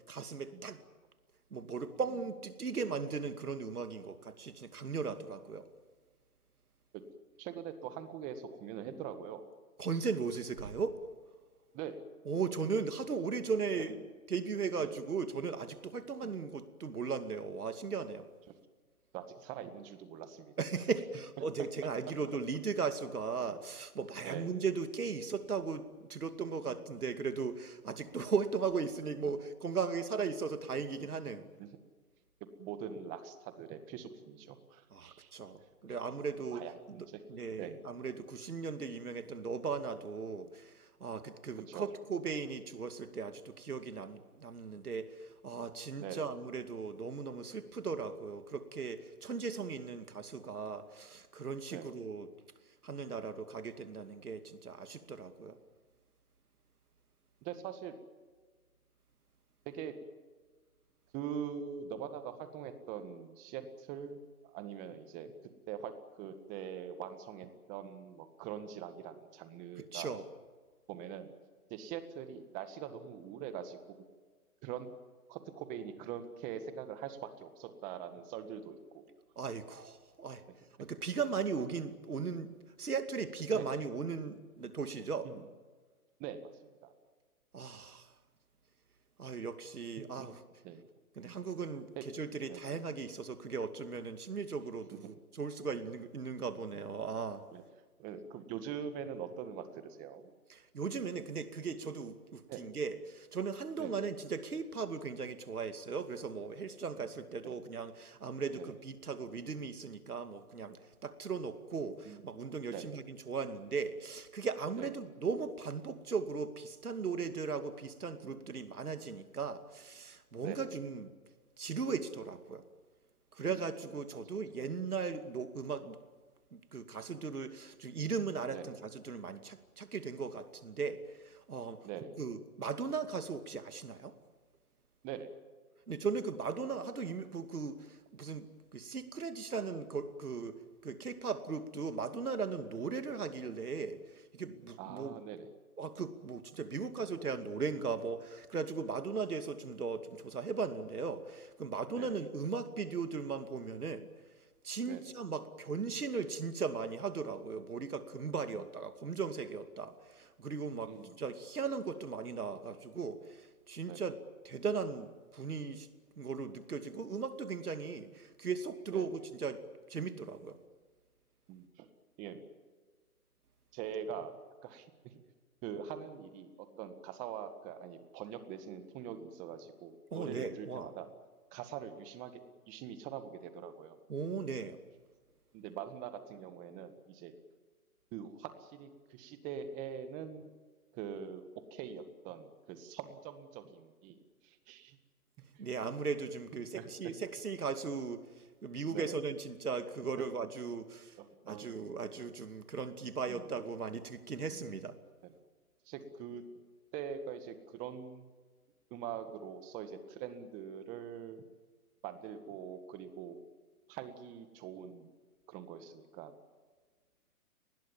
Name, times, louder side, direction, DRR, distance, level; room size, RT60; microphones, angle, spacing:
voice 1, 0.1-0.8 1.5-5.6 9.8-11.0 12.3-13.9 14.3-18.3 20.6-31.5 34.9-36.6 36.9-37.0 37.3-52.3 52.8-55.6 69.8-70.2 79.4-80.4 80.8-85.3 87.5-88.1 89.2-90.4 91.2-91.9 92.1-97.4 100.5-121.1 121.6-122.6 123.3-126.0 126.5-131.0 131.2-131.8 132.2-134.1 135.9-140.5 140.8-145.1 145.8-154.1 154.6-164.2 164.4-165.1 165.3-165.9 166.2-169.6 169.9-170.6 180.1-180.9 184.1-184.8 195.6-198.2 198.6-201.2 201.4-205.0, right 5 dB, 80° right, 9 dB, 2.6 m, -38 dB
voice 2, 7.4-9.5 11.7-12.0 13.8-13.9 14.8-15.0 16.2-16.3 19.1-20.5 21.8-21.9 23.4-23.6 24.2-24.5 26.7-26.8 29.3-29.4 30.2-30.3 31.6-31.7 32.6-35.3 36.5-37.2 37.6-37.8 41.7-41.9 46.0-46.3 49.6-49.7 51.7-51.9 57.4-58.0 59.6-59.9 61.1-65.3 65.7-70.1 70.9-71.3 71.7-74.1 74.6-74.9 75.3-79.1 80.4-80.5 83.5-83.7 85.2-85.4 86.2-86.9 90.2-90.3 90.6-90.8 91.2-91.4 91.9-92.0 92.5-92.6 94.9-95.0 96.7-96.8 97.5-97.6 98.0-100.3 102.5-102.7 103.8-104.0 107.0-107.1 107.4-107.6 108.5-108.7 112.0-112.2 112.7-113.0 114.7-114.9 118.2-118.4 120.4-120.7 123.5-123.7 124.6-124.7 128.5-128.7 131.8-132.2 135.0-135.3 144.8-145.5 151.9-152.1 154.8-155.0 158.5-158.6 160.9-161.1 163.9-164.1 166.9-167.0 168.9-169.1 170.4-170.5 171.5-171.9 172.2-172.4 173.7-175.1 175.6-181.1 181.5-182.3 182.7-184.0 185.5-187.3 188.1-190.5 190.9-194.2 194.4-195.0 196.7-197.1 198.9-199.2 200.2-200.3 201.2-201.8 203.3-203.5 204.5-204.6 205.2-205.3 205.9-206.4 206.9-208.3 208.9-211.4 212.0-213.4 213.9-215.1 215.5-216.3, right 8 dB, 15° right, 10 dB, 1.8 m, -43 dB
30.0 x 20.0 x 7.4 m, 1.4 s
hypercardioid pair, 150°, 44 cm